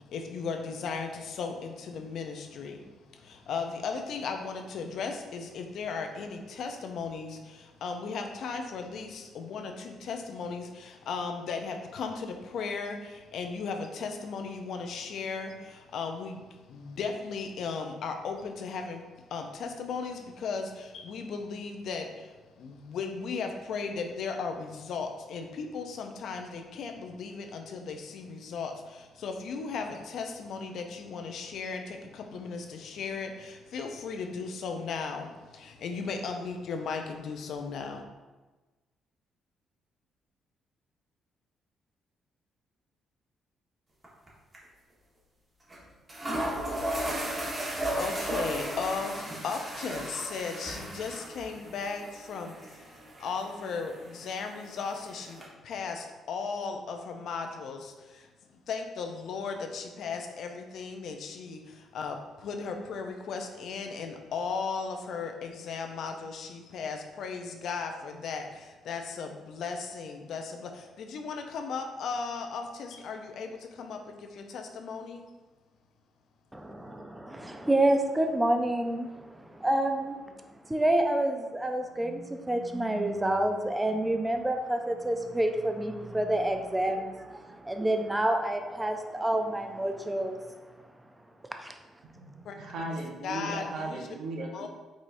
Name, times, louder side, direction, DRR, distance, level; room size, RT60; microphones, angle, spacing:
voice 1, 0.0-38.0 46.9-58.3 58.7-75.2 92.4-92.6 92.9-94.1 94.5-94.7, left 5 dB, 70° left, 5 dB, 0.5 m, -36 dB
sound 1, 44.0-44.3 44.5-44.6 45.7-45.8 46.1-55.5, right 1 dB, 30° right, 1.3 m, -36 dB
voice 2, 76.5-80.2 80.7-90.6 91.6-91.7, right 1 dB, 10° right, 5 dB, 0.5 m, -28 dB
voice 3, 92.0-94.7, right 2 dB, 70° right, -1 dB, 0.9 m, -37 dB
4.8 x 4.1 x 2.6 m, 1.2 s
cardioid pair, 90°, 0 cm